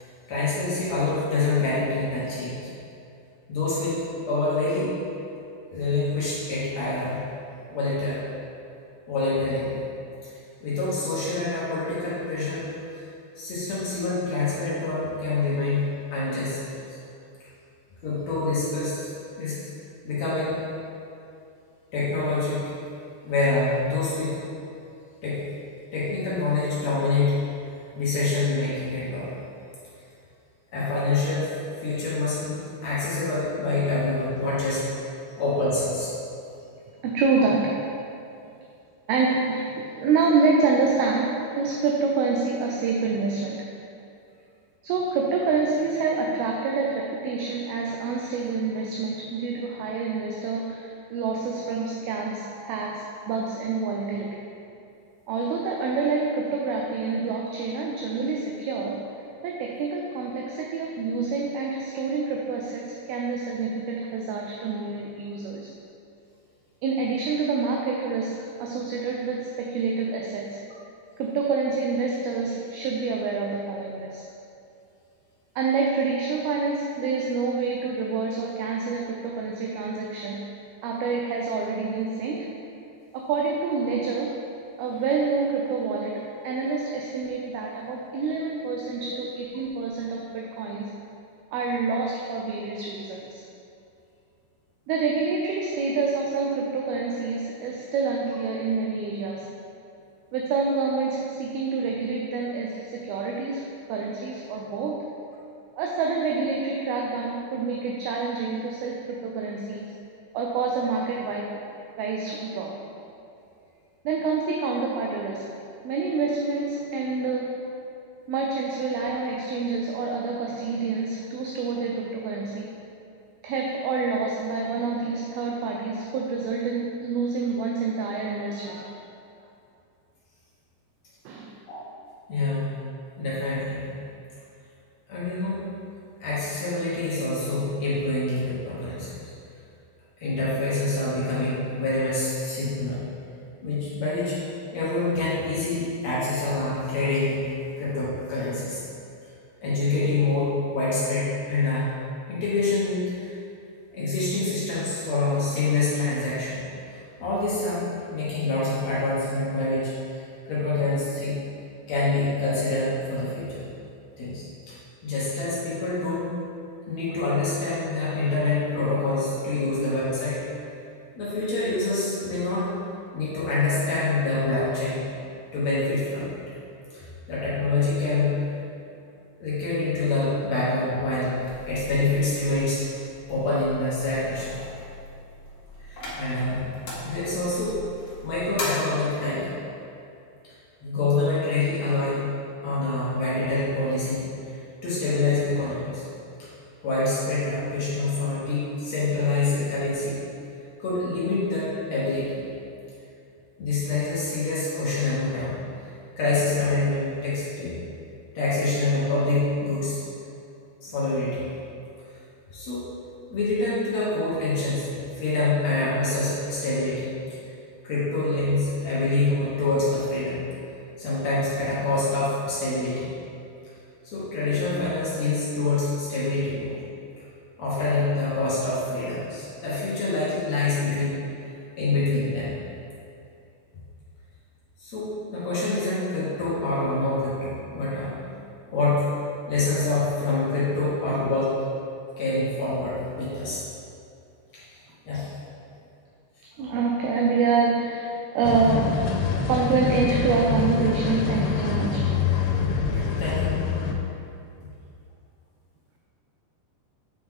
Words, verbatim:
Transparency alone doesn't guarantee a change. Those with power rarely relinquish it uh, voluntar- voluntarily. Without social and uh, political pressure, systems even transparent one can remain unjust. Crypto risks, risks becoming technologic where uh, those with tech, technical knowledge dominate decision making environment. A financial f- future must be accessible by everyone, not just open source. True that. And now let's understand, is cryptocurrency a safe investment? So, cryptocurrencies have attracted a reputation as unstable investment due to higher investor losses from scams, hacks, bugs, and volatility. Although the underlying cryptography and blockchain are generally secure, the technical complexity of using and storing crypto assets can be a significant hazard to new users. In addition to the market risk associated with speculative assets, cryptocurrency investors should be aware of the following risk. Unlike traditional finance, there is no way to reverse or cancel a cryptocurrency transaction after it has already been sent. According to Ledger, a well known crypto wallet, analysts estimate that about eleven percent to eighteen percent of bitcoins are lost for various reasons. The regulatory status of some cryptocurrencies is still unclear in many areas, with some governments seeking to regulate them as securities, currencies, or both. A sudden regulatory crackdown could make it challenging to sell cryptocurrencies or cause a market wide price drop. Then comes the counterparty risk. Many investments and uh, merchants rely on exchanges or other custodians to store their cryptocurrency. Theft or loss by one of these third parties could result in losing one's entire investment. Yeah, definitely. And you know, accessibility is also improving in cryptocurrencies. Interfaces are becoming very much simpler, which by which everyone can easily access on uh, trading in cryptocurrencies, educating more widespread and uh, integration with existing systems for a seamless transaction. All these are making lots of advancement by which cryptocurrency can be considered for the future things. Just as people don't need to understand the internet protocols to use the website, the future users may not need to understand the blockchain to benefit from it. The technology can recede into the background while its benefits remains open in the circulation. And uh, there is also microeconomic angle. Government rarely rely on a mandatory policy to stabilize the economies. Widespread adoption of a decentralized currency could limit that ability. This raises serious question about uh, crisis management, text, taxation, and uh, public goods fallibility. So we return to the core tensions: freedom uh, versus stability. Crypto leans heavily mo- towards the freedom, sometimes at a cost of stability. So traditional finance leans towards stability more, often at the cost of freedoms. The future likely lies between in between them. So the question isn't crypto or uh, no crypto, but uh, what lessons of from crypto are worth carrying forward with us. Yeah, Okay, and we are uh, come to an end to our conversation. Thank you so much. thank you.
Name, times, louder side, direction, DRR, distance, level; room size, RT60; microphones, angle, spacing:
voice 1, 0.0-2.6 3.5-4.9 5.7-7.2 7.7-8.2 9.1-9.8 10.6-12.7 13.4-15.8 16.1-16.6 18.0-19.1 19.4-19.6 20.0-20.5 21.9-22.6 23.2-24.4 25.2-25.4 25.9-27.3 27.9-29.3 30.7-31.5 31.8-34.8 35.4-36.1 131.7-131.8 132.3-132.7 133.2-133.8 135.1-135.6 136.2-139.1 140.2-143.0 143.6-144.4 144.7-147.5 147.8-148.8 149.6-152.0 152.3-153.3 153.9-156.6 156.9-160.2 160.4-161.3 161.9-163.6 164.2-164.7 165.0-166.3 166.9-170.4 171.1-172.7 173.1-175.0 175.5-176.4 176.9-178.3 179.4-182.8 183.3-184.5 185.8-186.6 187.0-187.8 188.2-189.5 190.8-192.2 192.6-196.0 196.4-196.5 196.8-200.2 200.8-202.4 203.6-205.5 205.8-207.8 208.3-210.0 210.8-211.4 212.5-212.8 213.3-214.9 215.1-217.1 217.8-220.4 221.0-223.1 224.0-226.7 227.6-231.2 231.8-232.5 234.8-238.2 238.7-239.1 239.5-241.5 242.2-243.6 244.5-244.8 245.0-245.3 252.9-253.6, left 3 dB, 70° left, -9 dB, 1.7 m, -26 dB
voice 2, 37.0-37.8 39.1-43.7 44.8-54.4 55.3-59.1 59.4-65.7 66.8-70.6 71.2-74.2 75.6-80.4 80.8-82.5 83.1-84.4 84.8-90.9 91.5-93.4 94.9-99.5 100.3-105.1 105.8-109.9 110.3-111.6 112.0-112.8 114.1-115.5 115.8-117.7 118.3-122.7 123.4-128.9 131.3-131.5 246.6-249.0 249.5-252.2, right 4 dB, 85° right, 0 dB, 2.2 m, -27 dB
sound 1, 181.4-188.7, left 2 dB, 50° left, 1.9 m, -40 dB
sound 2, 248.4-254.0, left 5 dB, 90° left, 2.8 m, -25 dB
8.7 x 4.6 x 3.7 m, 2.6 s
omnidirectional pair, 4.9 m